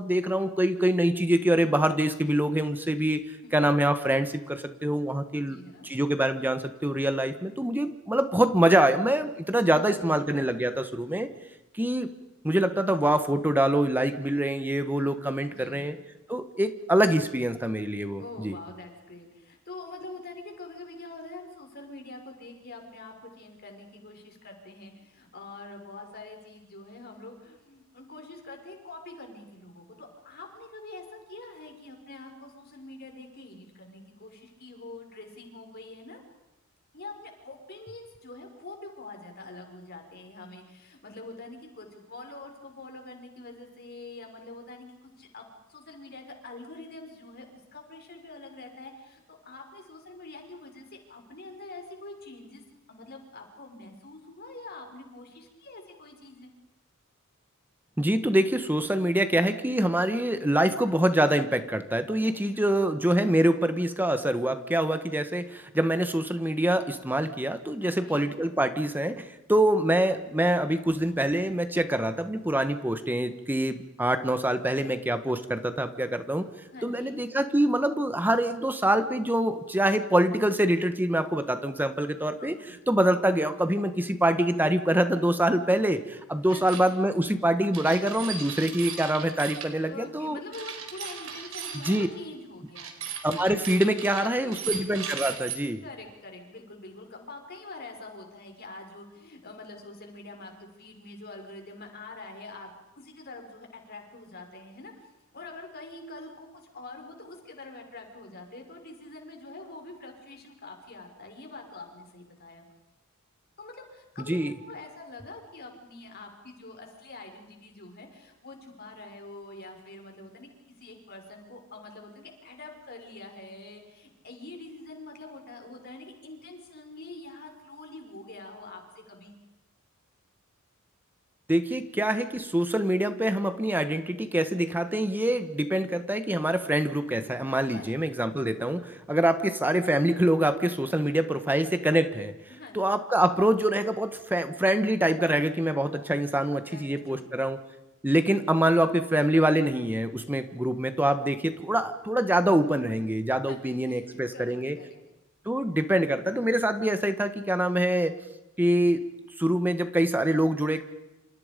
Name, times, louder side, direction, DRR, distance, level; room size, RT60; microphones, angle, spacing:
voice 1, 0.0-3.2 3.5-5.6 5.8-11.3 11.7-12.1 12.4-16.0 16.3-18.5 58.0-76.4 76.8-82.5 82.9-90.4 91.8-92.1 93.2-95.8 114.2-114.5 131.5-142.3 142.7-147.6 148.0-154.7 155.4-158.1 158.6-159.0 159.4-160.8, right 1 dB, 10° right, 10 dB, 1.5 m, -25 dB
voice 2, 5.4-5.9 9.7-10.2 15.5-16.0 18.2-36.2 36.9-52.6 52.9-56.5 62.2-62.7 67.8-68.2 76.7-77.1 82.4-82.8 86.5-86.8 89.9-92.9 94.1-94.7 95.8-112.6 113.6-120.5 120.8-129.3 137.7-138.0 142.5-142.8 146.6-147.3 153.5-155.0, left 2 dB, 50° left, 3 dB, 5.7 m, -45 dB
sound 1, 86.5-86.9 87.7-89.7 90.5-92.1 92.7-95.5, right 7 dB, 85° right, 4.0 m, -37 dB
28.5 x 28.0 x 5.3 m, 0.96 s
head